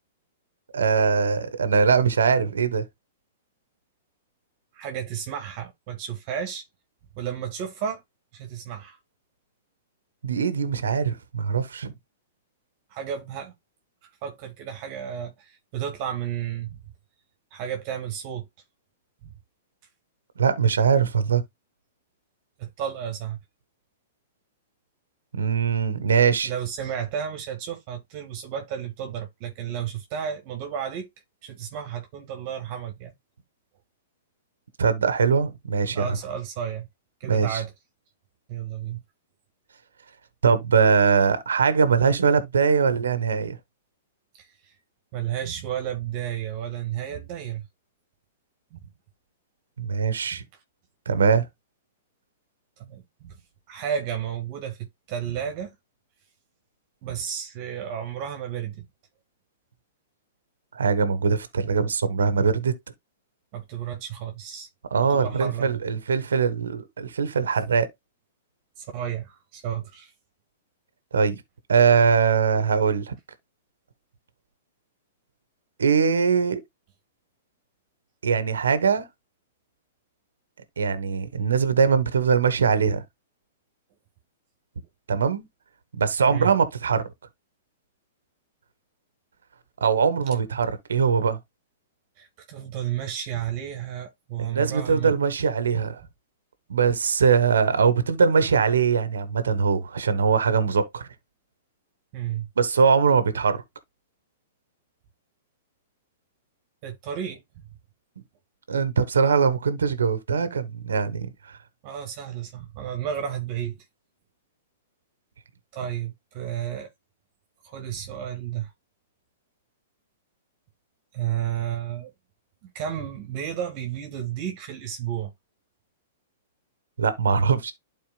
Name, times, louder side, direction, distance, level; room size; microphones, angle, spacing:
voice 1, 0.7-2.8 10.2-11.9 20.4-21.4 25.3-26.5 34.8-36.1 37.3-37.6 40.4-43.6 49.8-50.4 51.1-51.5 60.7-62.7 64.9-67.9 71.1-71.4 71.7-73.1 75.8-76.6 78.2-79.1 80.8-83.0 85.1-85.4 85.9-87.1 89.8-91.4 94.4-96.0 96.7-101.1 102.6-103.6 108.7-111.3 127.0-127.7, right 6 dB, 85° right, 1.2 m, -21 dB
voice 2, 4.7-6.6 7.2-8.0 8.3-9.0 12.9-13.5 14.0-16.8 17.5-18.5 19.2-19.3 22.6-23.4 26.4-31.1 31.4-33.1 35.9-36.9 37.2-37.7 38.5-39.0 44.4-44.7 45.1-47.6 48.7-48.9 50.3-50.4 52.8-53.4 53.7-55.7 57.0-58.9 63.5-64.7 65.1-65.8 68.8-70.1 86.3-86.5 92.2-95.1 102.1-102.5 106.8-107.4 111.8-113.8 115.7-116.9 117.6-118.7 121.1-122.1 122.7-125.3, right 9 dB, 45° right, 1.8 m, -32 dB
12.0 x 4.3 x 2.2 m
hypercardioid pair, 125°, 0 cm